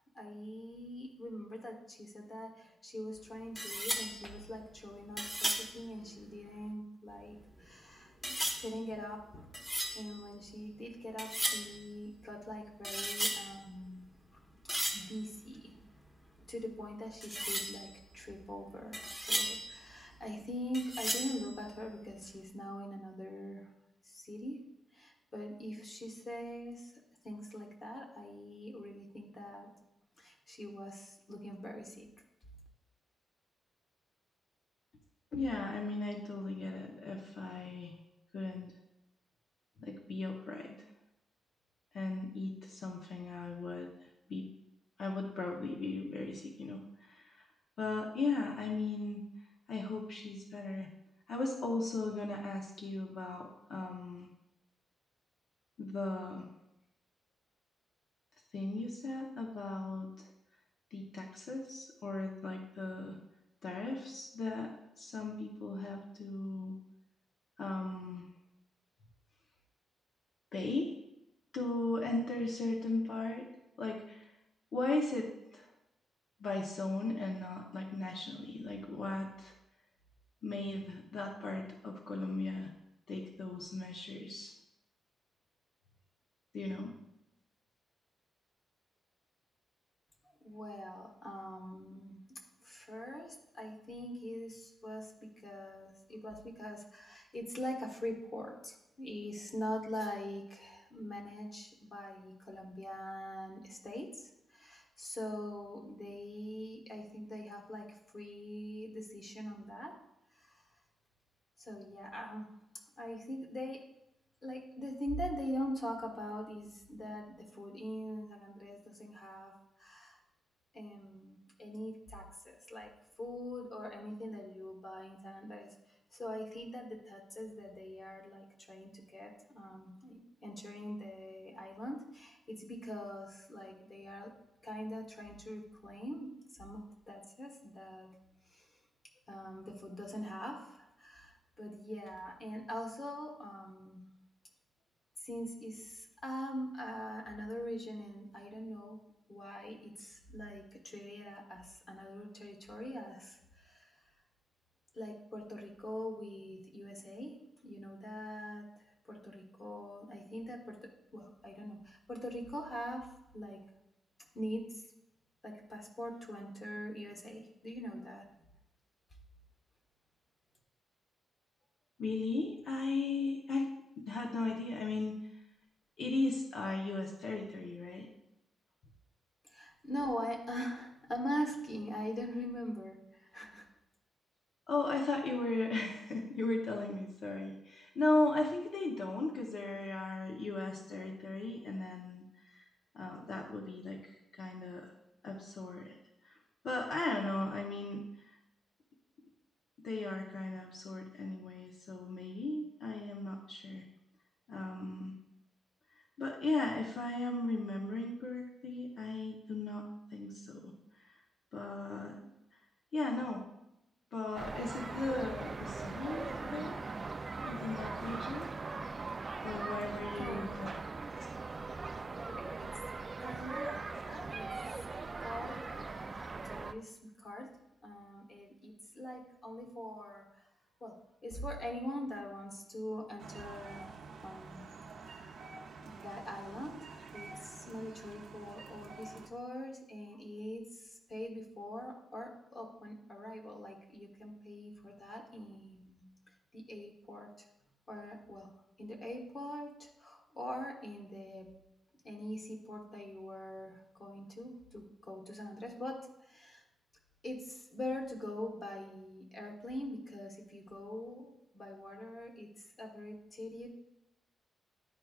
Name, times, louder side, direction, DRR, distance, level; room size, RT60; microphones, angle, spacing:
voice 1, 0.1-8.1 8.6-9.5 9.9-14.1 14.9-15.7 16.4-23.7 24.0-24.6 24.9-26.9 27.2-29.7 30.2-32.1 90.2-109.9 110.3-110.7 111.6-112.5 113.0-113.8 114.4-119.5 119.8-120.2 120.7-122.9 123.2-125.8 126.1-134.3 134.6-136.3 136.6-136.8 137.1-138.1 138.5-138.7 139.3-144.0 145.2-149.0 149.3-153.9 154.9-158.6 159.0-160.8 161.1-163.1 163.3-163.6 164.3-164.8 165.4-168.2 179.4-183.7 220.1-220.8 222.3-222.7 223.2-224.5 225.2-227.5 227.8-230.5 230.8-230.9 231.2-233.9 234.2-234.6 235.0-235.5 235.8-246.0 246.5-247.3 247.9-248.5 248.8-251.5 252.0-256.0 256.3-256.6 257.2-263.7, equal, 30° left, 0 dB, 1.3 m, -43 dB
sound 1, 3.2-3.3 3.6-6.7 7.1-7.7 8.2-10.8 11.1-11.8 12.2-13.9 14.2-16.2 16.4-16.5 16.8-16.9 17.2-20.5 20.7-22.2, equal, 10° left, 1.0 m, -37 dB
voice 2, 35.3-37.9 38.3-38.7 39.8-40.9 41.9-44.4 45.0-47.5 47.8-49.2 49.7-50.9 51.3-54.3 55.8-56.5 58.5-60.3 60.9-63.2 63.6-66.7 67.6-68.2 70.5-70.9 71.5-73.5 73.8-74.3 74.7-75.7 76.4-79.5 80.4-82.7 83.1-84.5 86.5-86.9 172.0-173.7 174.1-175.2 176.0-178.1 184.7-192.6 192.9-194.0 194.3-194.9 195.2-195.9 196.2-196.4 196.6-198.3 199.8-203.8 204.5-205.1 206.2-209.8 210.1-210.7 211.0-211.1 211.5-212.1 212.9-213.4 214.1-216.8 217.4-218.5 219.4-220.7, left 2 dB, 60° left, 0 dB, 0.8 m, -37 dB
sound 2, 214.4-226.7, right 4 dB, 30° right, 0.4 m, -41 dB
sound 3, 233.2-239.3, right 4 dB, 65° right, 0.7 m, -49 dB
10.5 x 4.6 x 2.4 m, 0.85 s
cardioid pair, 135°, 0 cm